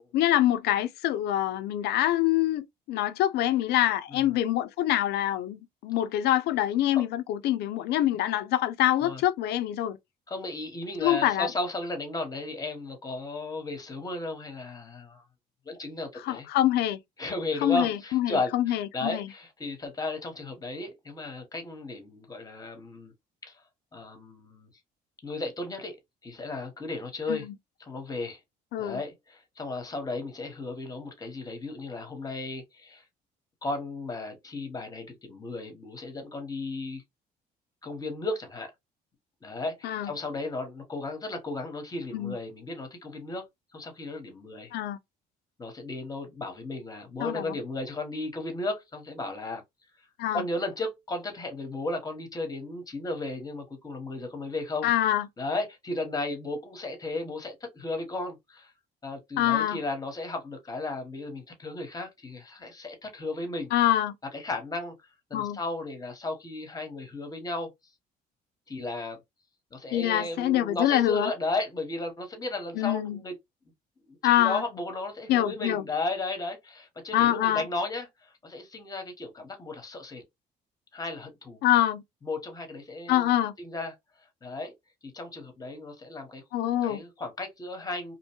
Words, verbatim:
Nghĩa là một cái sự, ờ, mình đã, ưm, nói trước với em ấy là em Ừm. về muộn phút nào là một cái roi phút đấy, nhưng em ấy Không. vẫn cố tình về muộn, nghĩa là mình đã nói dọ giao ước Rồi. trước với em ấy rồi. Không, ý ý mình Chứ không là phải sau là sau sau cái lần đánh đòn đấy thì em nó có về sớm hơn không hay là vẫn chứng nào tật Kh đấy? không hề, Không hề, đúng không không? hề, không hề, Chuẩn. không hề, không hề. Đấy, thì thật ra trong trường hợp đấy ấy, nếu mà cách để, gọi là, ừm, ờm, nuôi dạy tốt nhất ấy, thì sẽ là cứ để nó chơi, Ừm. xong nó về. Ừ. Đấy, xong là sau đấy mình sẽ hứa với nó một cái gì đấy, ví dụ như là "Hôm nay con mà thi bài này được điểm mười, bố sẽ dẫn con đi công viên nước" chẳng hạn. Đấy, À. xong sau đấy nó nó cố gắng rất là cố gắng nó thi được điểm Ừm. mười, mình biết nó thích công viên nước, xong sau khi nó được điểm mười, À. nó sẽ đến nó bảo với mình là "Bố Sau ơi, nay con đó điểm mười cho con đi công viên nước." Xong sẽ bảo là "Con À. nhớ lần trước con thất hẹn với bố là con đi chơi đến chín giờ về nhưng mà cuối cùng là mười giờ con mới về không?" À. Đấy, thì lần này bố cũng sẽ thế, bố sẽ thất hứa với con. Và từ đấy thì À. là nó sẽ học được cái là bây giờ mình thất hứa người khác thì người khác sẽ thất hứa với mình. À. Và cái khả năng lần Ừ. sau này là sau khi hai người hứa với nhau thì là nó Thì sẽ, là sẽ đều ưm, phải nó giữ sẽ lời giữ hứa. đấy, bởi vì là nó sẽ biết là lần sau Ừm. người chị nó À, hoặc bố nó sẽ hứa hiểu, với mình. hiểu. Đấy, đấy, đấy. Và chưa kể À, lúc mình à. đánh nó nhá, nó sẽ sinh ra cái, kiểu, cảm giác một là sợ sệt, hai là hận thù, À. một trong hai cái đấy sẽ Ờ, ờ. sinh ra. Đấy, thì trong trường hợp đấy nó sẽ làm cái Ồ! cái khoảng cách giữa hai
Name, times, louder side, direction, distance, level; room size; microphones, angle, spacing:
voice 1, 0.1-10.0 11.0-11.5 16.2-17.0 17.6-19.3 27.3-27.5 28.7-29.0 39.8-40.1 42.1-42.3 44.7-45.0 47.2-47.6 50.2-50.4 54.8-55.3 59.4-59.8 63.7-64.1 65.3-65.6 69.9-71.3 72.8-73.2 74.2-74.6 75.3-75.8 77.1-77.6 81.6-82.0 83.1-83.5 86.5-87.0, left 13 dB, 75° left, 0.4 m, -25 dB
voice 2, 10.3-15.2 15.6-16.5 17.2-23.1 23.4-23.6 23.9-24.7 25.2-26.0 26.2-27.5 27.8-28.4 28.8-33.0 33.6-37.0 37.8-38.7 39.4-43.5 43.7-44.7 45.6-49.6 50.3-54.9 55.4-58.7 59.0-63.7 64.3-64.9 65.3-67.7 68.7-69.2 69.7-73.3 74.1-80.2 80.9-81.6 82.2-83.3 83.6-83.9 84.4-84.7 85.0-86.4 86.8-88.1, left 2 dB, 20° left, 1.0 m, -35 dB
2.6 x 2.2 x 2.9 m
cardioid pair, 110°, 17 cm